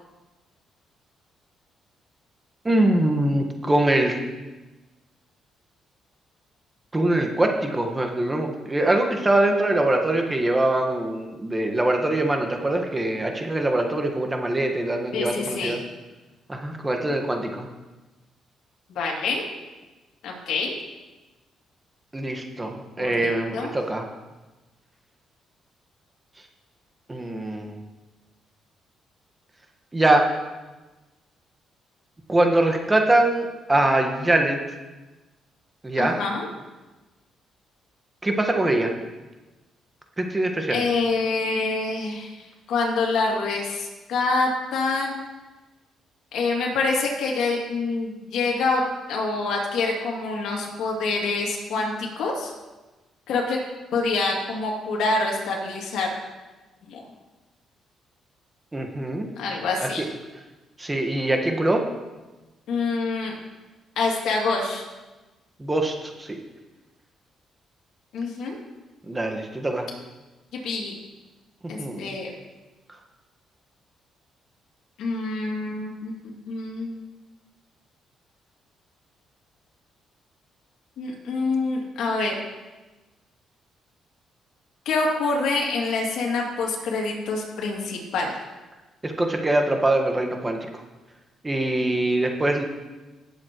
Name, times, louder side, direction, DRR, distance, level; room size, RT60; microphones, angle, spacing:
voice 1, 2.6-4.2 6.9-15.8 16.5-17.7 22.1-24.0 27.1-27.8 29.9-30.3 32.3-34.6 35.8-36.2 38.2-38.9 40.2-40.8 58.7-59.3 60.8-61.8 65.6-66.3 69.1-69.9 71.8-72.1 89.0-90.7 91.4-92.6, right 1 dB, 20° right, 3 dB, 1.5 m, -23 dB
voice 2, 15.1-15.8 18.9-19.4 20.2-20.8 23.0-23.7 35.9-36.5 40.7-45.2 46.3-48.8 49.1-52.5 53.3-53.6 53.9-56.1 56.9-57.0 59.4-60.1 62.7-63.3 64.0-64.9 68.1-68.6 70.6-70.9 71.7-72.3 75.0-76.1 76.5-77.0 81.0-82.4 84.8-88.3, left 3 dB, 80° left, -1 dB, 2.6 m, -26 dB
17.5 x 7.5 x 3.1 m, 1.2 s
cardioid pair, 90°, 0 cm